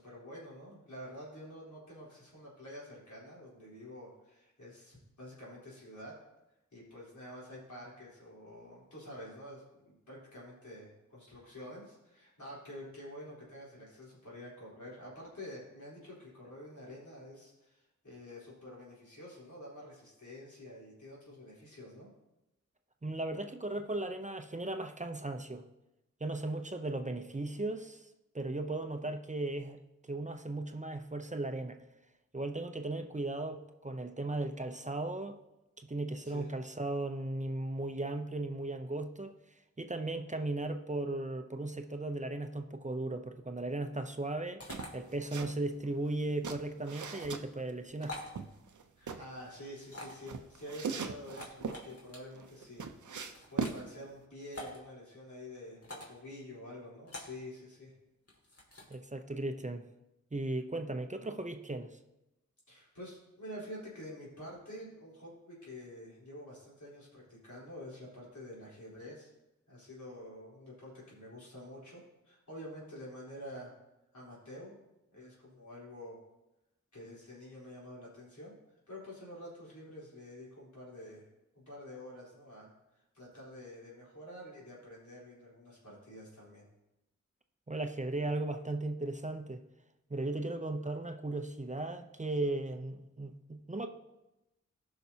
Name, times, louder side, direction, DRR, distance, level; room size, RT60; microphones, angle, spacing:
voice 1, 0.0-6.2 6.7-22.1 36.2-36.5 49.0-53.2 53.5-57.9 62.7-69.3 69.7-73.7 74.1-74.7 75.1-76.2 76.9-78.5 78.9-81.3 81.5-82.7 83.1-86.7, left 1 dB, 85° left, -7 dB, 3.7 m, -48 dB
voice 2, 23.0-25.6 26.2-28.1 28.3-31.8 32.3-35.4 35.8-39.3 39.8-44.6 44.9-48.2 58.9-59.9 60.3-62.0 87.7-89.6 90.1-93.9, right 2 dB, 25° right, 6 dB, 0.7 m, -36 dB
sound 1, 44.6-44.9 47.1-47.3 48.0-48.3 49.9-50.3 51.2-52.2 53.1-53.8 54.5-54.8 55.8-56.2 57.1-57.4 58.3-58.9, left 2 dB, 55° left, 2.2 m, -46 dB
sound 2, 44.7-45.5 45.8-47.4 48.0-49.2 49.9-51.8 52.3-53.8, right 5 dB, 85° right, 0.6 m, -39 dB
16.5 x 5.8 x 2.8 m, 0.95 s
wide cardioid pair, 50°, 29 cm